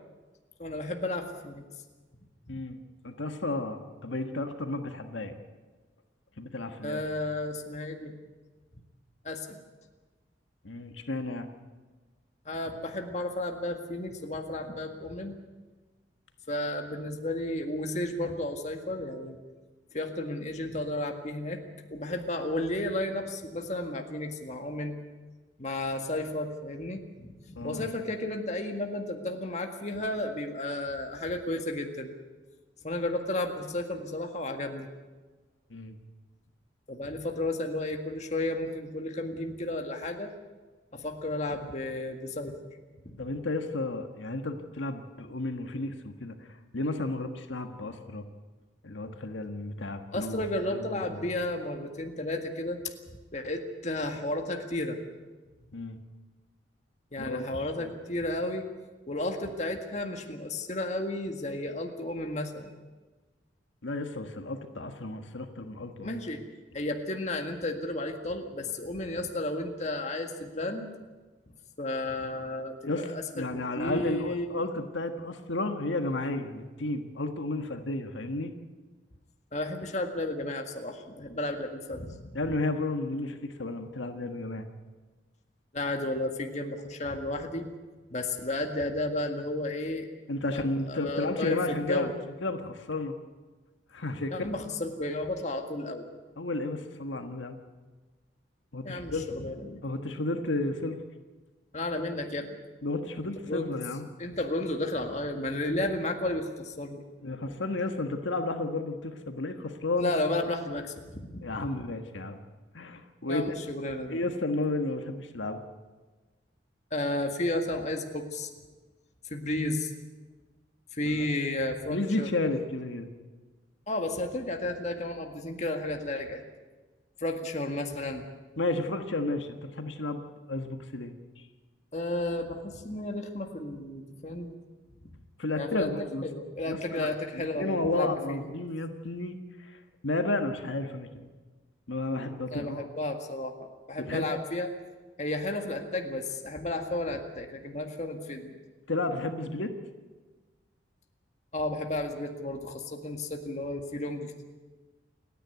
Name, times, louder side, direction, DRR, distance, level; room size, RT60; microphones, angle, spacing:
voice 1, 0.6-1.6 2.5-2.6 6.8-8.1 9.2-9.6 12.5-15.4 16.5-19.4 19.9-21.6 21.9-25.0 25.6-32.1 32.8-34.9 36.9-40.3 40.9-42.8 43.0-43.2 50.1-52.9 53.3-55.0 57.1-58.7 59.1-62.7 66.0-66.4 66.7-70.9 71.8-73.5 73.8-74.5 79.5-82.2 85.7-87.7 88.1-90.1 90.5-92.1 94.3-96.1 98.8-99.8 101.7-102.6 103.5-103.8 104.2-107.0 110.0-111.5 113.3-114.2 116.9-118.5 119.3-119.9 120.9-122.3 123.9-126.4 127.2-128.2 131.9-134.6 135.6-138.5 142.5-144.7 145.2-148.6 151.5-154.4, left 1 dB, 35° left, 4 dB, 1.8 m, -33 dB
voice 2, 2.5-2.8 3.0-5.4 6.4-7.0 10.6-11.5 27.5-27.8 35.7-36.0 43.2-48.2 48.8-50.4 50.7-51.0 55.7-56.0 57.2-57.9 63.8-66.2 72.8-78.5 82.3-84.7 90.3-92.1 92.4-93.2 93.9-94.4 96.4-97.6 98.7-99.2 99.8-101.0 102.8-104.1 107.2-110.1 111.4-112.4 112.7-113.5 114.1-115.6 121.1-121.3 121.9-123.1 128.6-131.4 135.4-136.2 136.7-141.3 141.9-142.9 144.0-144.3 148.9-149.7, left 2 dB, 80° left, 6 dB, 1.5 m, -32 dB
29.0 x 10.0 x 9.5 m, 1.3 s
head